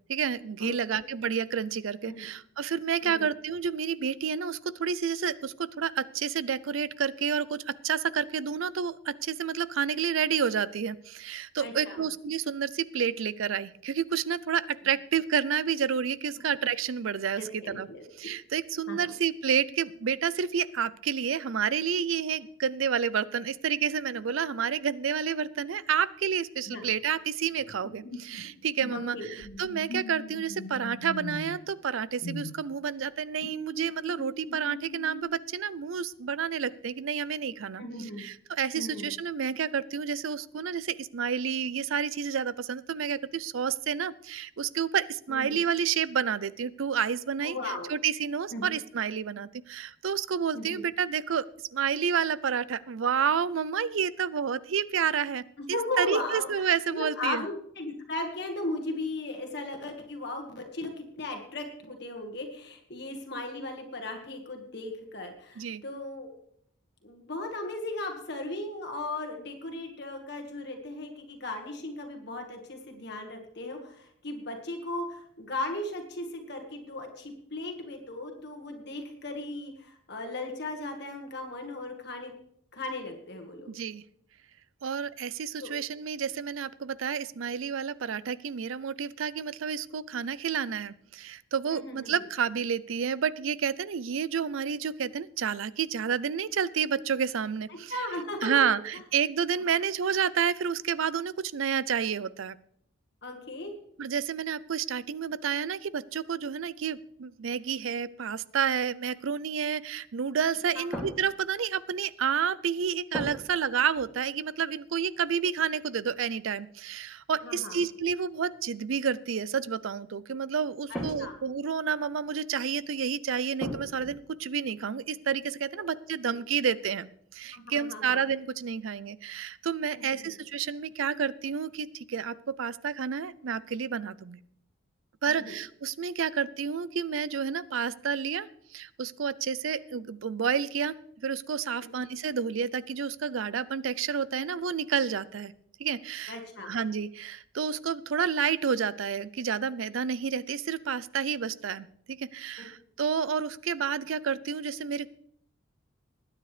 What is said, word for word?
ठीक है? घी लगा के बढ़िया क्रंची करके और फिर मैं क्या करती हूँ, जो मेरी बेटी है ना, उसको थोड़ी-सी जैसे उसको थोड़ा अच्छे से डेकोरेट करके और कुछ अच्छा-सा करके दूँ ना, तो वो अच्छे से मतलब खाने के लिए रेडी हो जाती है। तो एक अच्छा। तो उसके लिए सुंदर-सी प्लेट लेकर आई, क्योंकि कुछ ना थोड़ा अट्रैक्टिव करना भी ज़रूरी है कि उसका अट्रैक्शन बढ़ जाए उसकी यस, तरफ। Yes, yes. तो एक हाँ, हाँ। सुंदर-सी प्लेट के बेटा सिर्फ़ ये आपके लिए, हमारे लिए ये है गंदे वाले बर्तन, इस तरीके से मैंने बोला हमारे गंदे वाले बर्तन हैं, आपके लिए स्पेशल हाँ। प्लेट है, आप इसी में खाओगे। ठीक है मम्मा। ओके। तो मैं क्या करती हूँ, जैसे पराठा बनाया तो पराठे से भी उसका मुँह बन जाता है, नहीं मुझे मतलब रोटी पराठे के नाम पे बच्चे ना मुँह स बनाने लगते हैं कि नहीं हमें नहीं खाना। हुँ, हुँ, हुँ। तो ऐसी हुँ, हुँ। सिचुएशन में मैं क्या करती हूँ, जैसे उसको ना जैसे स्माइली ये सारी चीज़ें ज़्यादा पसंद है, तो मैं क्या करती हूँ सॉस से ना उसके ऊपर हुँ, स्माइली हुँ। वाली शेप बना देती हूँ, टू आइज़ बनाई, ओह वाओ! छोटी-सी नोज़ हुँ, और हुँ। स्माइली बनाती हूँ। तो उसको हुँ, बोलती हूँ, हुँ। बेटा देखो स्माइली वाला पराठा, वाओ मम्मा ये तो बहुत ही प्यारा है। इस तरीके वाओ! से वो ऐसे मतलब बोलती है। आपने डिस्क्राइब किया है तो मुझे भी ऐसा लगा कि वाओ! बच्चे लोग कितने अट्रैक्ट होते होंगे ये स्माइली वाले पराठे को देखकर। जी। तो बहुत अमेजिंग आप सर्विंग और डेकोरेट अ, का जो रहते हैं कि गार्निशिंग का भी बहुत अच्छे से ध्यान रखते हो कि बच्चे को गार्निश अच्छे से करके दो, अच्छी प्लेट में दो तो वो देख कर ही अ, ललचा जाता है उनका मन और खाने खाने लगते हैं वो लोग। जी। और ऐसी तो सिचुएशन में जैसे मैंने आपको बताया स्माइली वाला पराठा कि मेरा मोटिव था कि मतलब इसको खाना खिलाना है, तो वो हुँ, हुँ, हुँ, मतलब हुँ। खा भी लेती है। बट ये कहते हैं ना, ये जो हमारी जो कहते हैं ना चालाकी ज़्यादा दिन नहीं चलती है बच्चों के सामने। अच्छा। हाँ, एक दो दिन मैनेज हो जाता है, फिर उसके बाद उन्हें कुछ नया चाहिए होता है। ओके। और जैसे मैंने आपको स्टार्टिंग में बताया ना कि बच्चों को जो है ना कि मैगी है, पास्ता है, मैक्रोनी है, नूडल्स है, हाँ, हाँ। इनकी तरफ पता नहीं अपने आप ही एक अलग-सा लगाव होता है कि मतलब इनको ये कभी भी खाने को दे दो एनी टाइम। और हाँ, इस चीज़ हाँ। के लिए वो बहुत ज़िद भी करती है, सच बताऊँ तो कि मतलब उसको अच्छा। पूरो ना मम्मा मुझे चाहिए तो यही चाहिए, नहीं तो मैं सारा दिन कुछ भी नहीं खाऊँगी। इस तरीके से कहते हैं ना बच्चे धमकी देते हैं कि हाँ, हम हाँ, सारा हाँ। दिन कुछ नहीं खाएँगे। तो मैं हुँ, ऐसी हुँ। सिचुएशन में क्या करती हूँ कि ठीक है आपको पास्ता खाना है, मैं आपके लिए बना दूँगी। हुँ, पर हुँ। उसमें क्या करती हूँ कि मैं जो है ना पास्ता लिया, उसको अच्छे से ब बॉयल किया, फिर उसको साफ हुँ, पानी से धो लिया ताकि जो उसका गाढ़ापन टेक्सचर होता है ना वो निकल जाता है, ठीक है? अच्छा। हाँ जी, तो उसको थोड़ा लाइट हो जाता है कि ज़्यादा मैदा नहीं रहती, सिर्फ़ पास्ता ही बचता है, ठीक है? हुँ, तो और उसके बाद क्या करती हूँ, जैसे मेरे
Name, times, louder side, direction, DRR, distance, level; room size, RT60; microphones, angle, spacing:
voice 1, 0.1-17.9 18.2-37.8 38.2-57.4 65.6-65.8 83.7-84.0 84.8-97.9 98.4-102.5 104.0-134.4 135.2-138.5 138.7-141.0 141.2-145.5 145.8-146.4 146.7-155.1, right 7 dB, 80° right, 18 dB, 0.5 m, -30 dB
voice 2, 0.6-1.0 2.1-2.3 3.0-3.2 11.6-12.0 17.3-18.1 18.9-19.1 26.7-26.9 28.9-29.3 37.8-38.2 38.7-39.1 45.3-45.6 47.4-47.9 48.5-48.7 50.5-50.8 55.7-66.3 67.0-82.3 82.7-83.7 85.6-85.8 91.7-92.3 97.7-98.6 98.9-99.0 103.2-103.7 110.9-111.0 117.4-117.8 120.9-121.3 127.5-128.2 129.9-130.3 135.3-135.5 142.0-142.1 146.3-146.7 152.6-152.7, left 2 dB, 55° left, 3 dB, 1.7 m, -37 dB
sound 1, 27.6-29.0 29.4-31.7 32.2-32.6 33.4-35.2, left 1 dB, 90° left, 1.1 m, -40 dB
sound 2, 110.9-112.1 113.1-113.7 113.9-114.2 115.1-116.3 117.3-117.4 117.8-118.6 120.4-121.6 123.6-124.1, equal, 5° right, 2.4 m, -39 dB
20.5 x 9.5 x 3.3 m, 0.68 s
head